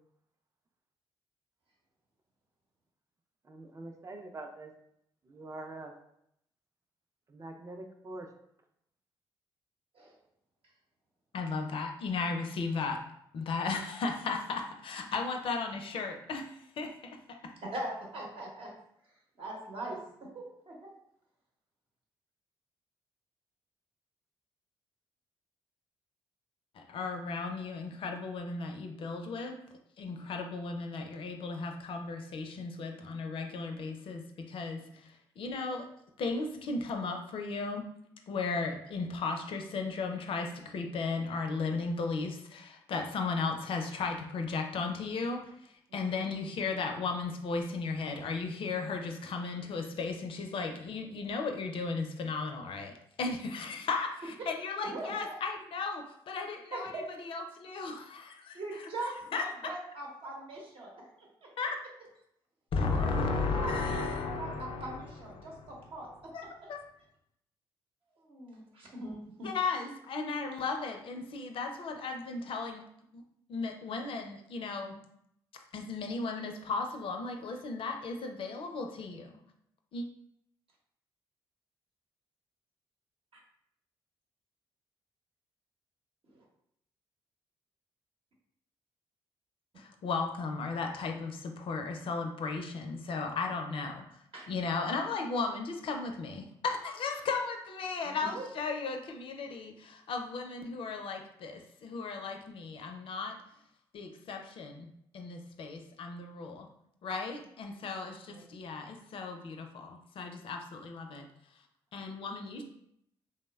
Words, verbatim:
I'm, I'm excited about this. You are a, a magnetic force. I love that. You know, I received that. That I want that on a shirt. That's nice. Are around you incredible women that you build with, incredible women that you're able to have conversations with on a regular basis, because, you know, things can come up for you where imposter syndrome tries to creep in, or limiting beliefs that someone else has tried to project onto you. And then you hear that woman's voice in your head, or you hear her just come into a space and she's like, you you know what you're doing is phenomenal, right? And, and you're like, yes, I know, but I didn't know anybody else knew. You just got that affirmation. Affirmation, just support. Yes, and I love it. And see, that's what I've been telling m- women, you know, as many women as possible. I'm like, listen, that is available to you. You- Welcome, or that type of support or celebration. So I don't know, you know, and I'm like, woman, just come with me. Just come with me, and I'll show you a community of women who are like this, who are like me. I'm not the exception in this space. I'm the rule, right? And so it's just, yeah, it's so beautiful. So I just absolutely love it. And woman, you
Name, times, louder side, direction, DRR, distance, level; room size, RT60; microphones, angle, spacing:
voice 1, 3.4-4.7 5.2-5.9 7.3-8.3 112.5-112.6, right 2 dB, 30° right, 4 dB, 0.4 m, -44 dB
voice 2, 11.3-13.0 13.3-17.5 26.7-29.6 30.0-35.9 36.2-37.9 38.3-58.6 59.0-59.4 61.6-61.8 62.7-65.1 65.3-65.7 66.3-66.8 69.4-72.8 73.1-73.2 73.5-75.0 75.7-79.3 79.9-80.1 89.8-94.1 94.5-103.4 103.9-104.9 105.1-106.7 107.0-111.2 111.9-112.6, left 4 dB, 55° left, 4 dB, 0.4 m, -35 dB
voice 3, 17.6-18.7 19.4-20.9 45.9-46.3 54.9-55.1 56.7-57.1 58.5-61.5 62.9-66.3 68.2-69.5 86.3-86.4 94.3-94.5 98.0-98.5 108.3-108.4, right 2 dB, 60° right, -2 dB, 0.9 m, -42 dB
3.1 x 2.0 x 2.2 m, 0.74 s
hypercardioid pair, 50°, 11 cm